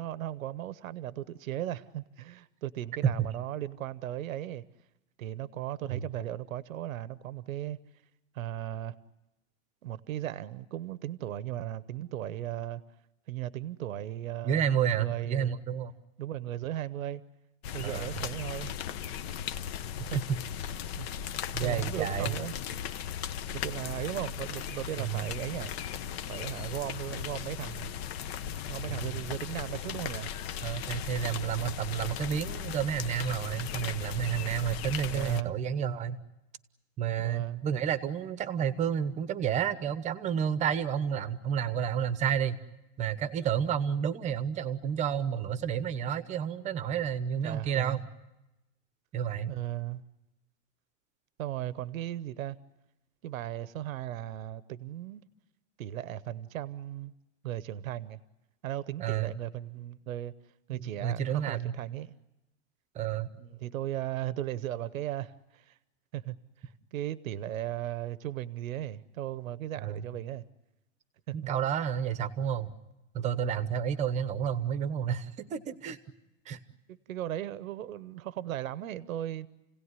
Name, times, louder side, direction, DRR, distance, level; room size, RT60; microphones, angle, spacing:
voice 1, 0.0-4.6 5.2-7.8 8.3-8.9 9.8-12.8 13.3-14.6 14.9-15.6 16.2-17.2 17.7-18.7 20.1-20.2 21.0-21.1 21.6-22.5 23.5-25.7 26.3-27.9 28.7-30.3 35.1-35.5 37.2-37.6 47.4-48.0 49.5-50.0 51.4-52.6 53.2-55.2 55.8-57.1 57.4-58.2 58.6-60.3 60.7-62.1 63.4-65.7 66.1-66.4 66.9-70.4 71.3-71.5 76.9-79.5, right 13 dB, 90° right, 15 dB, 1.0 m, -36 dB
voice 2, 14.4-15.9 17.8-18.2 20.0-20.4 21.5-22.3 25.0-25.2 28.9-29.2 30.6-36.2 37.0-42.6 43.0-48.0 49.1-49.5 59.0-59.4 60.7-61.8 62.9-63.3 69.8-70.0 71.3-72.7 73.1-76.0 76.5-76.6, right 8 dB, 20° right, 13 dB, 0.9 m, -30 dB
sound 1, 17.6-35.4, left 9 dB, 50° left, 1.0 m, -37 dB
30.0 x 17.5 x 9.7 m, 0.98 s
supercardioid pair, 155°, 39 cm